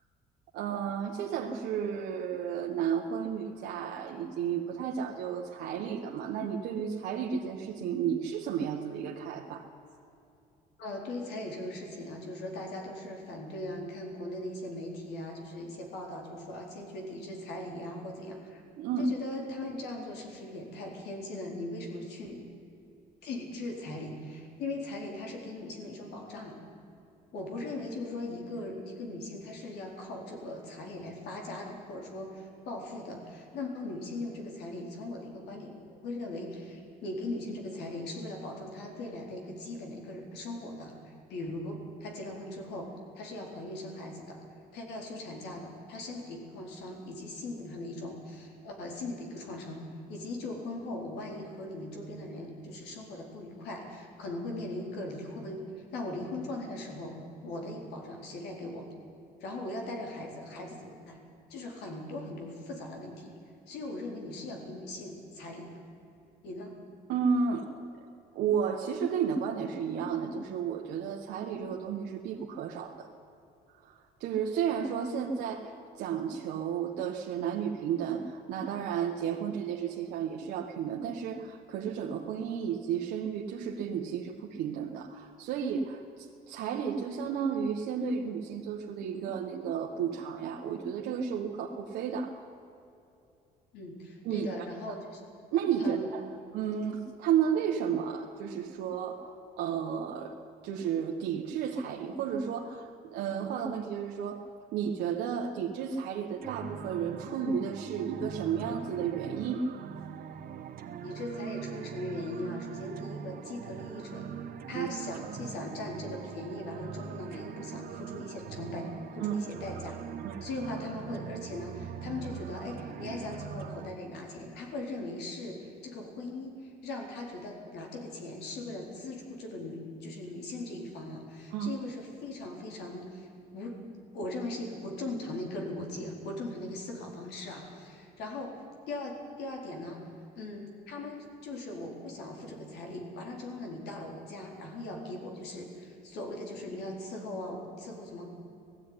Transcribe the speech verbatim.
呃，现在不是男婚女嫁已经不太讲究彩礼了嘛？那你对于彩礼这件事情，你是怎么样子的一个看法？呃，对于彩礼这个事情啊，就是说大家都是反对啊。你看国内的一些媒体啊，就是一些报道，就说啊坚决抵制彩礼啊，或怎样。我就觉嗯得他们这样做是不是有点太偏激了？你为什么去抵制彩礼？因为彩礼它是给女性的一种保障嘛。我不认为就是说一个一个女性她是要靠这个彩礼来发家的，或者说暴富的。那么女性用这个彩礼，从我的一个观点，我会认为你给女性这个彩礼是为了保证她未来的一个基本的一个生活的。比如她结了婚之后，她是要怀孕生孩子的，她要休产假的，她身体的一个创伤以及心理上的一种呃心理的一个创伤，以及就婚后我万一和你们周边的人就是生活的不愉快，可能会面临一个离婚。那我离婚状态的时候，我的一个保障谁来给我？然后我要带着孩子，孩子怎么办？就是很多很多复杂的问题。所以我认为你是要给女性彩礼的，你呢？嗯，我其实跟你的观点是一样的，就是我觉得彩礼这个东西是必不可少的。就是虽然说现在讲求的是男女平等，那当然结婚这件事情上也是要平等，但是可是整个婚姻以及生育就是对女性是不平等的，所以彩礼就相当于先对女性做出的一个那个补偿呀，我觉得这个是无可厚非的。嗯，对的。然后就是那你觉得，很嗯，他们为什么就是说，呃，就是抵制彩礼，或者说，呃，换个问题就是说，你觉得抵制彩礼的大部分人出于的是一个什么样子的原因？抵制彩礼出于什么原因啊？首先，第一个既得利益者，他想既想占这个便宜，完了之后呢，他又不想付出一些成本，付出一些代价，所以的话他们会，而且呢，他们就觉得，哎，你还想从我口袋里拿钱？他会认为是这个婚姻让他觉得拿这个钱是为了资助这个女，就是女性这一方呢，这个是非常非常不，我认为是一个不正常的一个逻辑，不正常的一个思考方式啊。然后第二第二点呢，嗯，他们就是我不想付这个彩礼，完了之后呢，你到了我家，然后要给我就是所谓的就是你要伺候啊，伺候什么？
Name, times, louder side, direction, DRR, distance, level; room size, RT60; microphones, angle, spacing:
voice 1, 0.5-9.7 18.8-19.1 67.1-67.7 68.3-73.1 73.8-86.0 86.5-92.5 94.2-94.5 94.9-95.0 95.5-96.3 96.5-100.4 100.6-104.4 104.7-109.6 114.7-114.9 119.2-119.4 120.2-120.3 131.5-131.7, right 7 dB, 85° right, -1 dB, 1.5 m, -32 dB
voice 2, 10.8-18.6 18.9-22.4 23.2-26.6 27.3-42.9 43.2-44.4 44.7-58.9 59.4-61.2 61.5-63.3 63.7-65.8 66.4-66.7 93.7-95.2 95.8-96.1 111.0-114.3 114.7-120.0 120.4-133.3 133.5-133.8 134.1-140.1 140.3-148.3, left 2 dB, 80° left, 1 dB, 4.2 m, -39 dB
sound 1, 106.4-123.9, right 7 dB, 60° right, 1.3 m, -42 dB
17.5 x 15.5 x 9.8 m, 2.7 s
cardioid pair, 110°, 17 cm